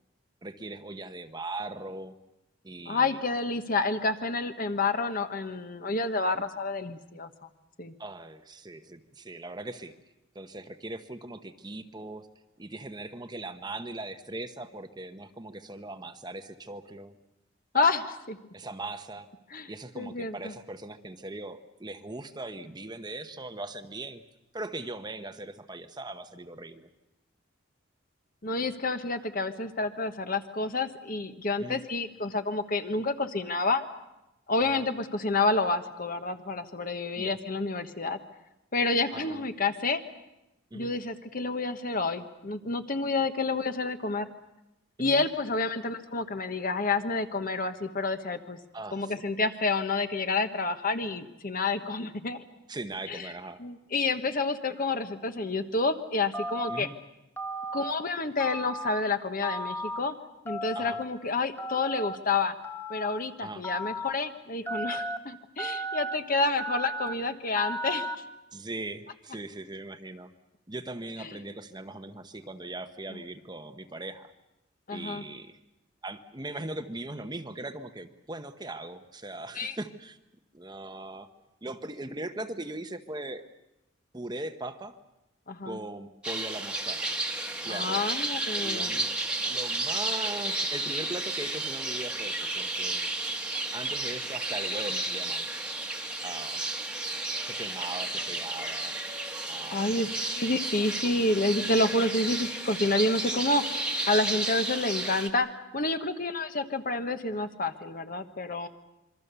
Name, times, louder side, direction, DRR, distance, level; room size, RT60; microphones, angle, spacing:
voice 1, 0.4-2.1 2.6-3.2 8.0-9.9 10.3-12.3 12.6-17.1 17.7-18.1 18.5-19.3 19.7-24.2 24.5-26.9 31.6-31.8 34.6-34.8 37.2-37.4 39.1-39.5 40.7-40.9 45.0-45.2 48.7-49.1 52.7-53.6 56.7-56.9 60.7-61.0 63.4-63.7 68.5-70.3 70.7-74.3 74.9-75.6 76.0-80.2 80.5-81.3 81.6-83.4 84.1-85.0 85.7-87.1 87.6-88.1 88.5-89.1 89.4-93.1 93.7-95.5 96.2-96.6 97.5-99.0 99.5-99.9, right 2 dB, 20° right, 8 dB, 0.9 m, -39 dB
voice 2, 2.9-7.3 7.8-7.9 17.7-18.0 18.3-18.4 19.5-19.7 19.9-20.5 28.4-33.8 34.5-38.2 38.7-40.0 40.7-44.3 45.0-48.6 48.9-52.4 53.1-53.2 53.6-56.9 57.7-60.1 60.4-62.5 62.9-68.1 71.2-71.3 74.9-75.2 79.6-79.7 85.5-85.8 87.7-89.0 99.7-103.6 104.1-105.5 105.7-108.7, left 3 dB, 45° left, 8 dB, 1.3 m, -29 dB
Telephone, 56.3-56.8 57.4-57.9 58.4-59.0 59.4-60.0 60.5-61.0 61.6-62.2 62.6-63.2 63.6-64.1 64.7-65.2 65.6-66.1 66.6-67.1 67.6-68.1, right 1 dB, 10° left, 1.5 m, -34 dB
sound 1, 86.2-105.3, right 2 dB, 5° right, 1.4 m, -32 dB
26.5 x 23.5 x 6.9 m, 0.93 s
head